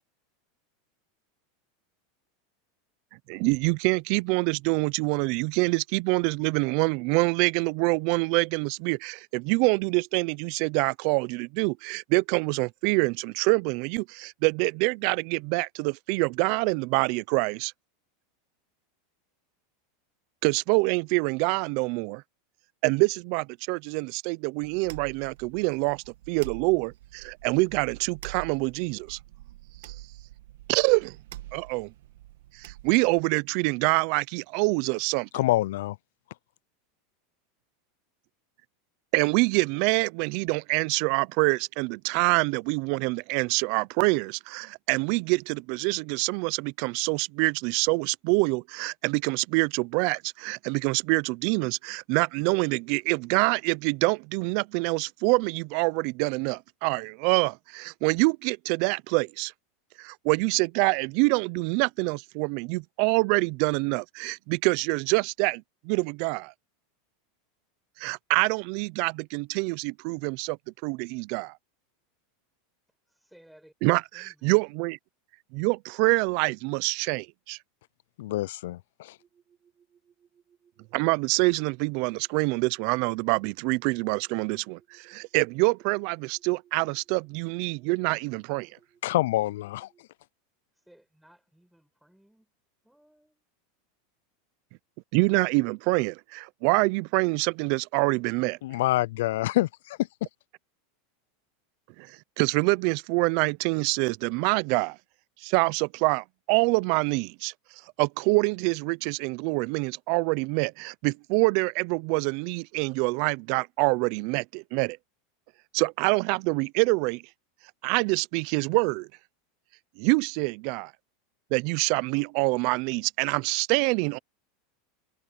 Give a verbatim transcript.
You, you can't keep on just doing what you want to do. You can't just keep on just living one one leg in the world, one leg in the spirit. If you're gonna do this thing that you said God called you to do, there comes with some fear and some trembling. When you that they, they're got to get back to the fear of God in the body of Christ, because folk ain't fearing God no more. And this is why the church is in the state that we're in right now, because we done lost the fear of the Lord, and we've gotten too common with Jesus. Uh oh, we over there treating God like He owes us something. Come on now. And we get mad when He don't answer our prayers in the time that we want Him to answer our prayers. And we get to the position because some of us have become so spiritually so spoiled and become spiritual brats and become spiritual demons, not knowing that if God, if you don't do nothing else for me, you've already done enough. All right. Uh, when you get to that place, where you say, God, if you don't do nothing else for me, you've already done enough, because you're just that good of a God. I don't need God to continuously prove Himself to prove that He's God. Say that again. My, your, when, your prayer life must change. Listen. I'm about to say something, people about to scream on this one. I know there's about to be three preachers about to scream on this one. If your prayer life is still out of stuff you need, you're not even praying. Come on now. Said not even praying? What? You're not even praying. Why are you praying something that's already been met? My God. Because Philippians four and nineteen says that my God shall supply all of my needs according to His riches and glory, meaning it's already met. Before there ever was a need in your life, God already met it, met it. So I don't have to reiterate. I just speak His word. You said, God, that you shall meet all of my needs, and I'm standing on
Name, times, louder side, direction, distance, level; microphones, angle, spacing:
voice 1, 3.3-17.7 20.4-22.2 22.8-29.2 29.8-29.9 30.7-31.2 31.5-31.9 32.5-35.3 39.1-59.5 60.0-66.5 68.0-70.6 70.8-71.5 73.8-75.0 75.5-77.6 80.9-88.7 95.1-98.6 102.0-105.0 105.4-107.5 108.0-115.0 115.7-117.2 117.8-119.1 120.0-120.9 121.5-124.2, right 27 dB, 50° right, 0.5 m, -26 dB
sound 1, 24.6-33.2, right 15 dB, 80° right, 1.2 m, -46 dB
voice 2, 35.3-36.0 78.2-79.2 89.0-89.9 98.6-100.0, left 16 dB, 75° left, 0.3 m, -26 dB
voice 3, 73.1-73.7 74.1-74.8 90.7-92.5 92.8-93.4, right 1 dB, ahead, 7.0 m, -59 dB
sound 2, 79.2-90.0, right 7 dB, 20° right, 7.4 m, -65 dB
supercardioid pair, 155°, 0 cm